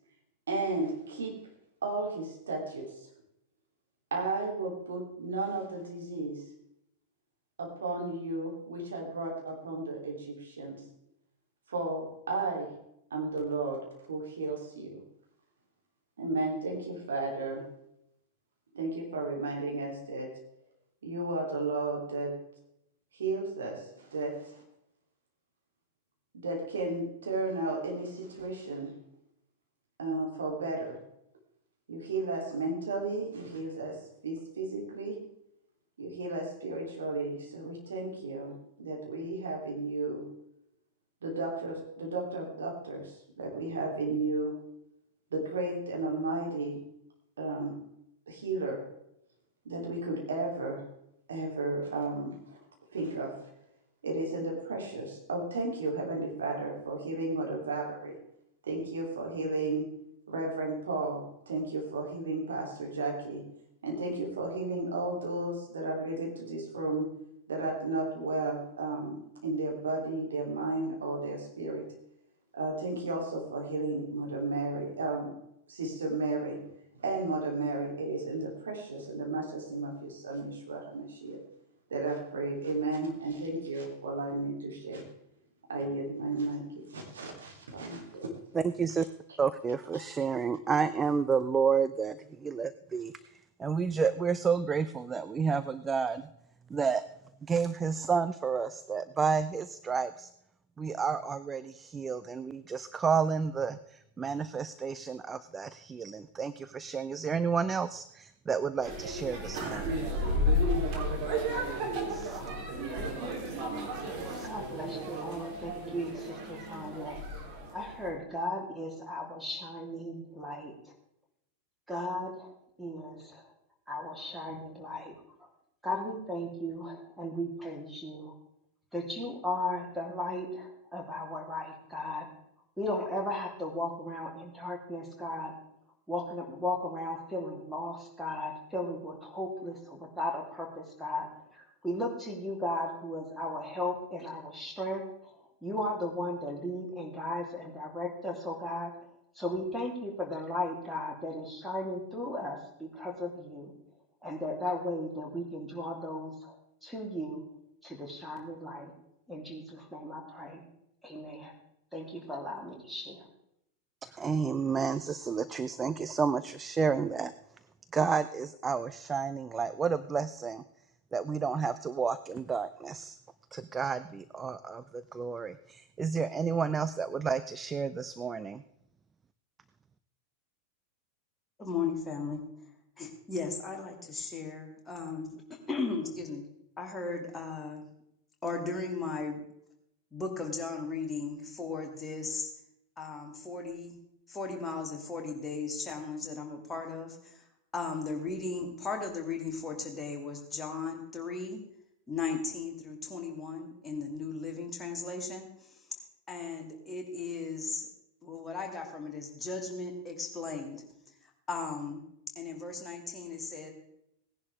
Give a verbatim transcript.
and keep all his statutes. I will put none of the disease upon you which I brought upon the Egyptians, for I am the Lord who heals you. Amen. Thank you, Father. Thank you for reminding us that you are the Lord that heals us, that that can turn out any situation uh, for better. You heal us mentally, you heal us physically, you heal us spiritually. So we thank you that we have in you the doctors, the doctor of doctors, that we have in you the great and almighty um, healer that we could ever, ever um, think of. It is in the precious. Oh, thank you, Heavenly Father, for healing Mother Valerie. Thank you for healing Reverend Paul. Thank you for healing Pastor Jackie. And thank you for healing all those that are related to this room that are not well um, in their body, their mind, or their spirit. Uh, thank you also for healing Mother Mary, um, Sister Mary, and Mother Mary. It is in the precious and the matchless name of your Son, Yeshua HaMashiach, that I've prayed. Amen. And thank you for allowing me to share. I yield my mic. Thank you, Sister Sophia, for sharing. I am the Lord that healeth thee. And we ju- we're so grateful that we have a God that gave his son for us, that by his stripes we are already healed. And we just call in the manifestation of that healing. Thank you for sharing. Is there anyone else that would like to share this morning? God bless you all. Thank you, Sister Tanya. I heard God is our shining light. God is our shining light. God, we thank you and we praise you that you are the light of our life, God. We don't ever have to walk around in darkness, God. Walking, walk around feeling lost, God, feeling with hopeless or without a purpose, God. We look to you, God, who is our help and our strength. You are the one that lead and guides and direct us, oh God. So we thank you for the light, God, that is shining through us because of you. And that that way that we can draw those to you, to the shining light. In Jesus' name I pray. Amen. Thank you for allowing me to share. Amen, Sister Latrice. Thank you so much for sharing that. God is our shining light. What a blessing that we don't have to walk in darkness. To God be all of the glory. Is there anyone else that would like to share this morning? Good morning, family. Yes, I'd like to share. Um, excuse me. I heard, uh, or during my Book of John reading for this um, forty, forty miles in forty days challenge that I'm a part of, um, the reading, part of the reading for today was John three, nineteen through twenty-one in the New Living Translation. And it is, well, what I got from it is judgment explained. Um, and in verse nineteen, it said,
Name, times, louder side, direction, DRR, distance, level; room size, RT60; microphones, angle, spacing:
voice 1, 0.5-1.4 1.8-3.1 4.1-6.5 7.6-10.9 11.7-12.8 13.1-15.0 16.2-17.7 18.7-20.4 21.0-22.4 23.1-24.5 26.3-29.0 30.0-31.0 31.9-35.2 36.0-40.3 41.2-44.6 45.3-46.8 47.4-47.8 48.3-48.9 49.6-50.9 51.3-52.6 52.9-53.4 54.0-58.2 58.7-60.0 60.3-63.5 63.8-67.2 67.5-71.8 72.5-75.3 75.7-81.4 81.9-85.1 85.7-88.3 89.9-90.0, right 3 dB, 70° right, 0 dB, 3.4 m, -34 dB
voice 2, 88.5-89.1 89.4-93.1 93.6-96.3 96.7-97.0 97.5-100.3 100.8-110.1 112.1-112.4 114.3-114.5 164.0-167.3 167.9-170.6 171.1-173.2 173.5-178.6, right 6 dB, 20° right, 14 dB, 0.5 m, -31 dB
sound 1, 108.8-118.1, equal, 40° right, 3.6 m, -33 dB
voice 3, 114.4-117.2 117.7-120.7 121.9-122.5 122.8-123.5 123.9-125.1 125.4-125.5 125.8-128.3 128.9-132.3 132.8-135.5 136.1-145.3 145.6-148.9 149.3-153.7 154.2-156.5 156.8-157.4 157.8-158.9 159.3-160.6 161.0-161.5 161.9-163.2, left 1 dB, ahead, 0 dB, 3.5 m, -36 dB
voice 4, 181.6-182.4 183.0-185.4 185.7-186.4 186.8-187.8 188.4-189.4 190.1-192.5 193.0-194.0 194.3-197.3 197.7-201.6 202.1-205.5 206.3-207.9 208.2-210.8 211.5-212.0 212.4-213.7, left 4 dB, 15° left, 2 dB, 2.6 m, -36 dB
18.0 x 10.5 x 3.6 m, 0.77 s
figure-of-eight pair, 90°, 0 cm